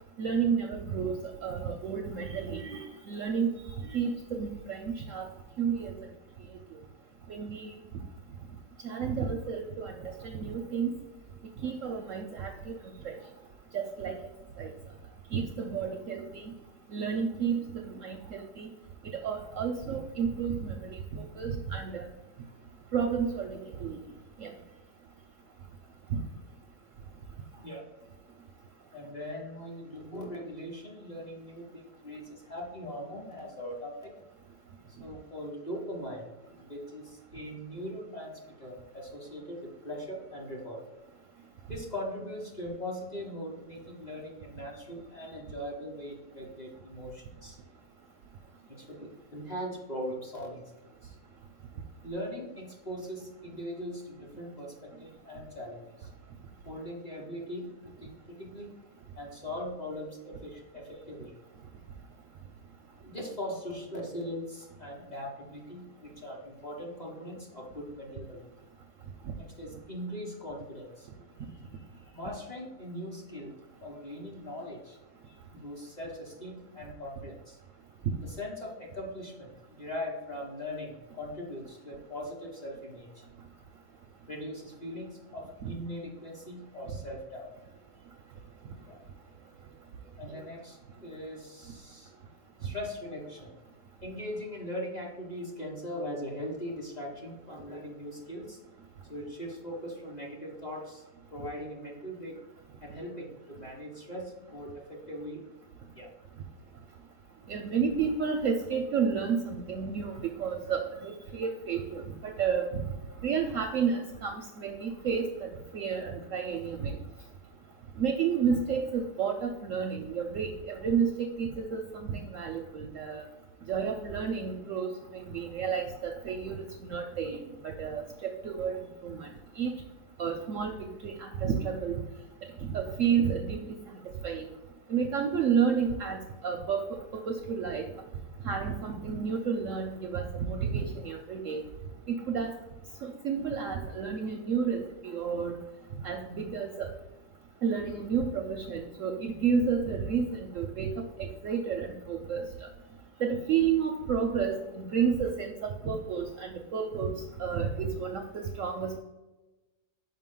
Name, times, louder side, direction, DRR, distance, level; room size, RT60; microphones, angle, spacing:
voice 1, 0.2-1.1 1.4-3.5 3.8-5.3 5.6-6.0 7.3-7.7 8.8-10.9 11.6-12.8 13.0-13.2 13.7-14.2 14.6-14.7 15.3-16.5 16.9-18.7 19.1-22.1 22.9-24.0 24.4-24.5 26.1-26.2 90.3-90.4 107.5-110.1 110.4-112.0 112.4-112.8 113.2-115.5 115.7-117.0 118.0-123.2 123.7-129.3 129.6-129.7 130.2-132.0 132.6-133.7 134.2-134.5 134.9-137.0 137.3-137.9 138.4-141.6 142.1-142.5 143.0-145.5 146.0-146.9 147.6-150.9 151.2-152.4 153.2-157.1 157.4-159.0, right 6 dB, 65° right, 4 dB, 0.8 m, -31 dB
voice 2, 28.9-34.1 34.9-40.8 41.7-47.6 48.7-50.7 51.0-51.2 52.0-56.1 56.6-58.7 59.1-61.3 63.0-68.4 69.4-71.1 71.4-71.5 72.0-73.5 73.8-75.0 75.3-77.6 78.2-83.2 84.3-87.5 88.8-89.0 90.2-92.1 92.6-93.5 94.0-98.6 99.1-101.0 101.3-102.4 102.8-105.4 105.9-106.1, equal, 30° left, -2 dB, 1.1 m, -40 dB
5.6 x 5.0 x 3.8 m, 1.1 s
omnidirectional pair, 1.8 m